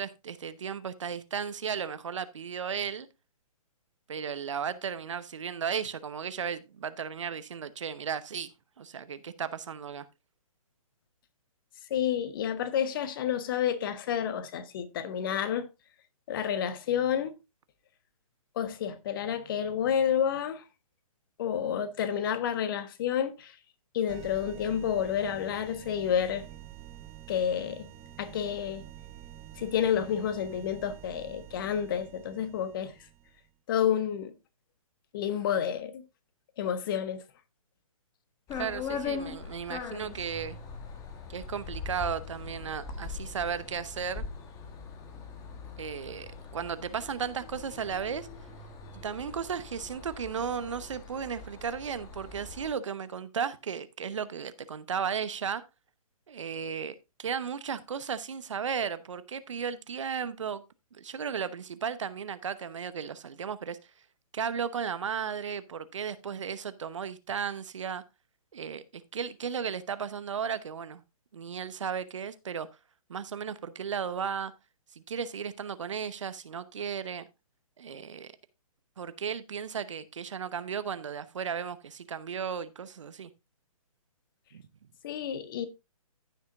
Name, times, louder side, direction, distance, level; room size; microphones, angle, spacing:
voice 1, 0.0-3.1 4.1-8.5 8.8-10.1 38.5-40.6 41.3-44.2 45.8-48.3 49.0-55.6 56.3-60.6 60.9-63.8 64.3-68.0 68.5-71.0 71.3-72.7 73.1-74.5 74.9-77.3 77.8-78.3 79.0-83.3 84.5-84.6, right 7 dB, 55° right, 0.9 m, -35 dB
voice 2, 11.9-15.7 16.3-17.3 18.5-20.6 21.4-23.6 23.9-26.4 27.3-27.9 28.2-28.8 29.6-32.9 33.7-34.3 35.1-36.0 36.6-37.2 85.0-85.7, left 9 dB, 35° left, 1.3 m, -30 dB
sound 1, 24.1-33.5, right 11 dB, 15° right, 0.8 m, -48 dB
sound 2, 38.5-52.7, left 5 dB, 15° left, 1.3 m, -41 dB
14.5 x 6.5 x 2.5 m
figure-of-eight pair, 130°, 19 cm